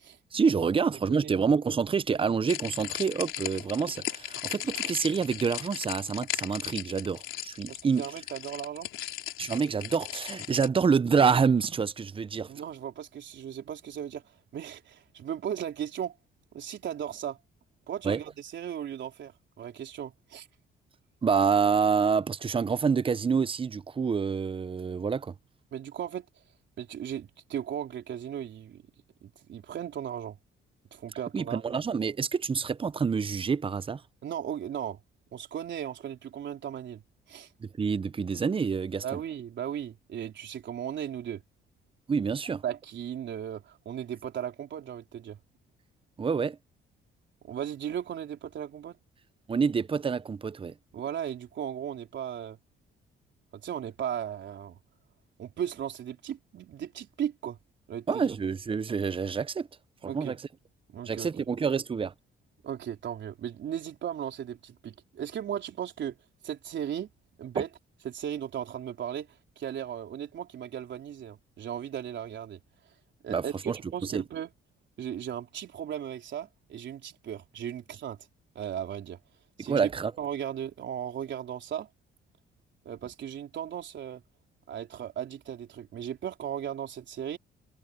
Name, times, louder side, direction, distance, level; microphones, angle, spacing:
voice 1, 0.3-8.0 9.4-12.5 18.0-18.2 21.2-25.3 31.3-34.0 37.6-39.2 42.1-42.6 46.2-46.6 49.5-50.7 58.1-59.7 60.0-60.4 61.1-62.1 67.6-67.7 73.3-73.8 74.0-74.2 79.6-80.1, right 5 dB, 25° right, 0.7 m, -27 dB
sound 1, 2.5-10.7, left 13 dB, 85° left, 3.3 m, -37 dB
voice 2, 7.7-8.9 12.5-14.2 14.5-16.1 16.5-17.4 17.9-19.3 19.6-20.5 25.7-26.2 26.8-28.8 29.2-30.4 30.9-31.7 34.2-35.0 35.3-37.0 37.3-37.5 39.0-41.4 42.6-45.4 47.4-49.0 50.9-52.6 53.5-54.8 55.4-57.6 57.9-58.3 60.0-60.4 60.9-61.4 62.6-66.2 66.4-67.1 67.4-67.7 68.0-69.3 69.6-72.6 73.2-74.5 75.0-78.2 78.5-79.2 79.6-79.9 80.2-81.9 82.8-84.2 84.7-87.4, right 9 dB, 65° right, 4.1 m, -36 dB
cardioid pair, 90°, 20 cm